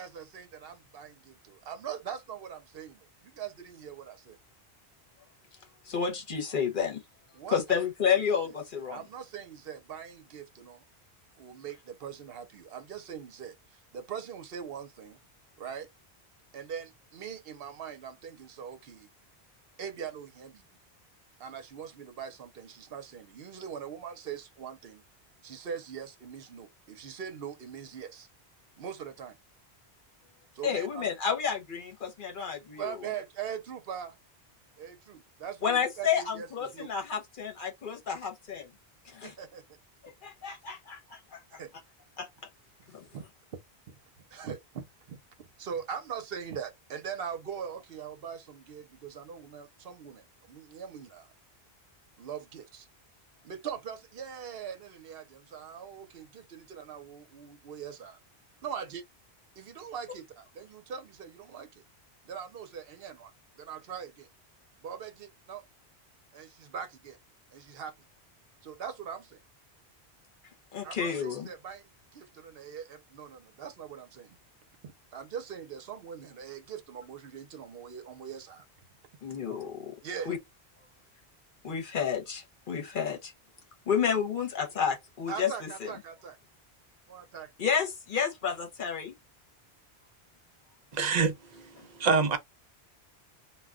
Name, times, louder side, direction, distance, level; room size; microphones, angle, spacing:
voice 1, 0.0-4.4 7.3-7.6 8.1-8.5 8.9-10.8 11.4-15.2 15.6-15.9 16.5-19.1 19.8-20.6 21.4-25.0 25.4-28.3 28.8-29.4 30.5-31.1 32.8-34.2 34.8-36.9 39.2-39.8 41.6-41.7 43.1-43.2 43.5-43.9 44.3-51.3 52.2-52.9 53.4-58.2 58.6-59.0 59.6-61.8 62.2-64.3 64.8-65.6 66.3-67.2 67.5-68.1 68.6-69.4 70.8-74.4 74.8-78.7 80.0-80.4 85.3-86.4 87.1-87.5, right 7 dB, 65° right, 0.9 m, -42 dB
voice 2, 5.8-7.0 7.5-9.0 30.6-32.9 35.6-38.7 39.0-39.3 40.2-41.6 42.2-42.3 42.9-43.0 70.7-71.5 79.2-79.9 80.3-80.4 81.6-83.3 83.9-85.9 87.6-89.1, left 7 dB, 55° left, 0.9 m, -31 dB
voice 3, 90.9-92.4, right 5 dB, 50° right, 0.6 m, -27 dB
2.3 x 2.2 x 3.5 m
omnidirectional pair, 1.1 m